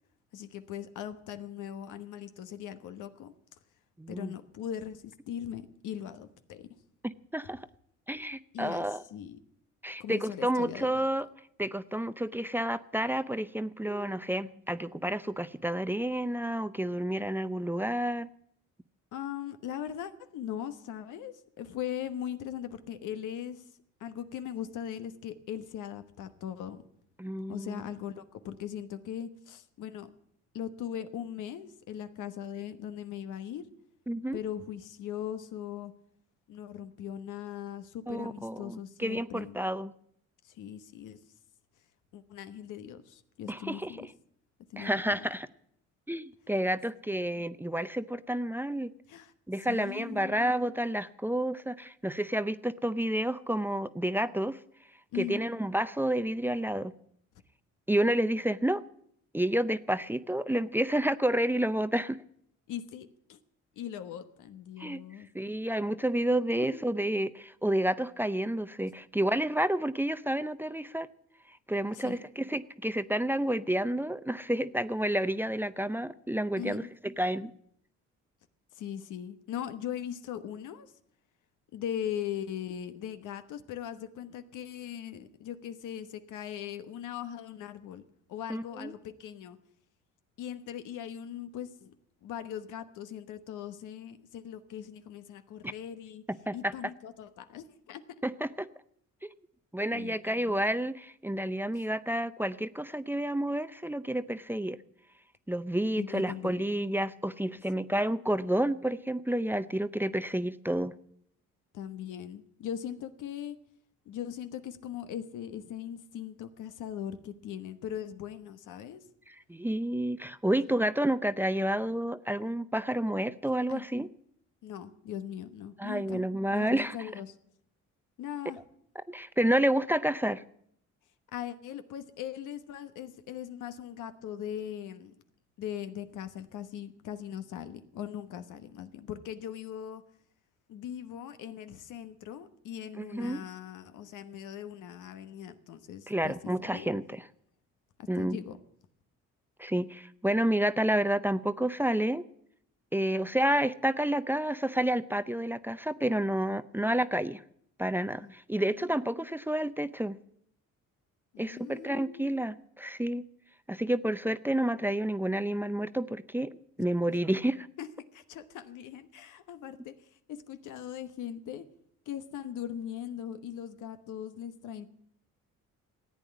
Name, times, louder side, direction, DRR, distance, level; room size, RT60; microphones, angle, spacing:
voice 1, 0.3-3.3 4.1-6.7 8.5-8.8 9.1-9.4 10.0-11.0 19.1-23.6 24.0-26.8 27.5-30.1 30.5-33.7 34.3-35.9 36.5-39.6 40.4-41.2 42.1-44.1 44.7-45.2 49.1-49.3 49.6-50.6 55.1-55.4 62.7-63.4 63.8-65.3 66.7-66.8 71.9-72.2 76.6-76.9 78.7-80.9 81.7-88.0 88.3-89.6 90.4-91.9 92.2-96.2 96.5-98.2 99.9-100.6 106.0-106.7 111.7-113.6 114.1-119.0 120.7-120.9 123.7-123.8 124.6-126.2 126.5-127.3 128.2-128.6 131.3-135.1 135.6-140.0 140.7-146.9 148.2-148.6 156.8-156.9 158.2-158.3 158.7-159.0 161.3-162.4 167.8-171.6 172.1-174.9, left 10 dB, 85° left, 10 dB, 1.2 m, -40 dB
voice 2, 4.0-4.3 7.0-7.7 8.1-9.0 9.8-11.3 11.6-18.3 27.2-27.8 34.1-34.4 38.1-39.9 43.5-44.1 44.8-45.5 46.1-48.9 49.5-54.6 55.1-56.9 57.9-58.8 59.3-62.2 64.8-65.0 65.3-71.1 71.7-77.5 88.5-88.9 95.6-95.7 96.5-96.7 98.2-98.7 99.2-99.3 99.7-104.8 105.5-110.9 119.3-124.1 125.8-127.0 129.1-130.4 142.9-143.4 146.1-147.2 148.1-148.4 149.6-152.2 152.9-157.4 157.8-160.2 161.4-163.2 163.7-167.7, right 1 dB, 5° right, 14 dB, 0.5 m, -30 dB
14.5 x 9.0 x 9.2 m, 0.68 s
cardioid pair, 90°, 30 cm